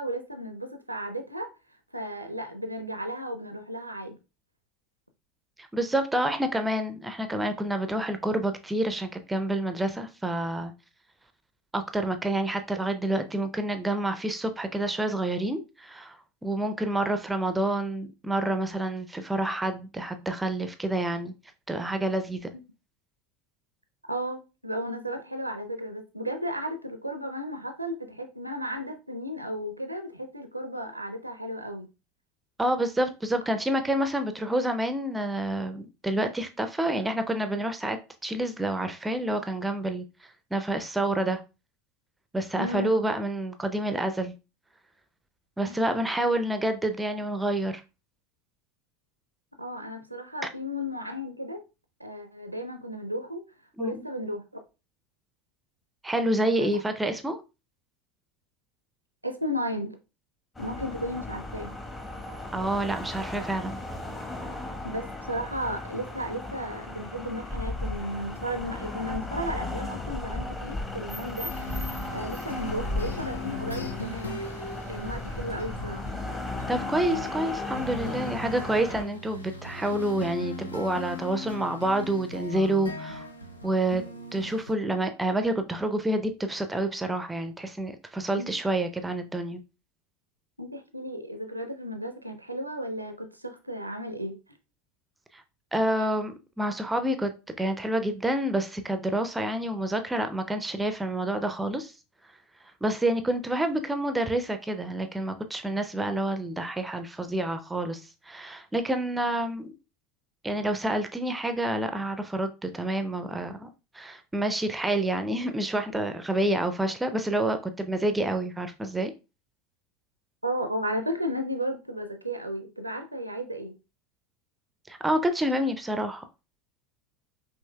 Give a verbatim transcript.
ولسه بنتبسط في قعدتها، فلأ بنرجع لها وبنروح لها عادي. بالضبط آه، إحنا كمان إحنا كمان كنا بنروح الكوربة كتير عشان كانت جنب المدرسة، ف أكتر مكان يعني حتى لغاية دلوقتي ممكن نتجمع فيه الصبح كده شوية صغيرين، وممكن مرة في رمضان، مرة مثلا في فرح حد حتى خلف كده يعني، بتبقى حاجة لذيذة. اه بتبقى مناسبات حلوة على فكرة، بس بجد قعدة الكوربة مهما حصل بتحس مهما عدى السنين او كده بتحس الكوربة قعدتها حلوة قوي. اه بالظبط بالظبط، كان في مكان مثلا بتروحوه زمان آه، دلوقتي اختفى، يعني احنا كنا بنروح ساعات تشيلز لو عارفاه، اللي هو كان جنب ال- نفق الثورة ده، بس امم قفلوه بقى من قديم الأزل. بس بقى بنحاول نجدد يعني ونغير. اه انا بصراحة في مول معين كده آه، دايما كنا بنروحه مم. ولسه بنروح. حلو، زي ايه؟ فاكرة اسمه؟ اسمه نايل، ممكن تكوني مش عارفاه. اه لا مش عارفاه فعلا. بس بصراحة لسه لسه بجد نفسي هاكل من المشروع اللي احنا كنا بنتفرج على التلفزيون ده، فلسه هنروح لسه من قريب لانها حلوة قوي بصراحة. طب كويس كويس، الحمد لله، دي حاجة كويسة ان انتوا بتحاولوا يعني تبقوا على تواصل مع بعض وتنزلوا وتشوفوا الأما- الأماكن اللي كنتوا بتخرجوا فيها دي، بتبسط قوي بصراحة، يعني تحس انك اتفصلت شوية كده عن الدنيا. انت احكيلي ذكرياتك في المدرسة كانت حلوة ولا كنت شخص عامل ايه؟ أم، مع صحابي كنت كانت حلوة جدا، بس كدراسة يعني ومذاكرة لا، ما كانش ليا في الموضوع ده خالص. بس يعني كنت بحب كام مدرسة كده، لكن ما كنتش من الناس بقى اللي هو الدحيحة الفظيعة خالص. لكن أم، يعني لو سألتني حاجة لا هعرف أرد تمام، أبقى ماشي الحال يعني مش واحدة غبية أو فاشلة، بس لو كنت بمزاجي قوي، عارفة ازاي. اه اه على فكرة الناس دي برضه بتبقى ذكية قوي، بتبقى عارفة هي عايزة ايه. اه ما كانش هممني بصراحة.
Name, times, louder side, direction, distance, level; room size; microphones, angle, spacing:
voice 1, 0.0-1.5 1.9-4.2 24.1-31.9 42.6-43.0 45.6-45.8 49.6-51.6 52.0-53.4 53.8-54.4 56.6-56.7 59.2-60.0 60.6-61.7 64.8-71.5 72.1-74.4 74.9-76.1 88.4-88.5 90.6-94.3 96.0-96.1 120.4-123.7, equal, 90° right, 0.5 m, -34 dB
voice 2, 5.6-10.7 11.7-16.2 16.4-21.3 21.7-22.5 32.6-40.0 40.5-41.4 42.3-44.3 45.6-47.8 53.8-54.0 56.0-57.4 62.5-63.8 76.7-83.2 83.6-84.0 84.3-89.6 95.3-95.4 95.7-97.3 97.6-101.9 102.8-108.0 108.3-109.7 110.4-113.7 113.9-119.1 124.9-126.3, right 1 dB, 10° right, 0.4 m, -28 dB
sound 1, 60.5-79.0, left 2 dB, 20° left, 0.8 m, -35 dB
sound 2, 71.5-84.7, left 2 dB, 80° left, 0.5 m, -39 dB
5.4 x 2.9 x 2.2 m
figure-of-eight pair, 80°, 0 cm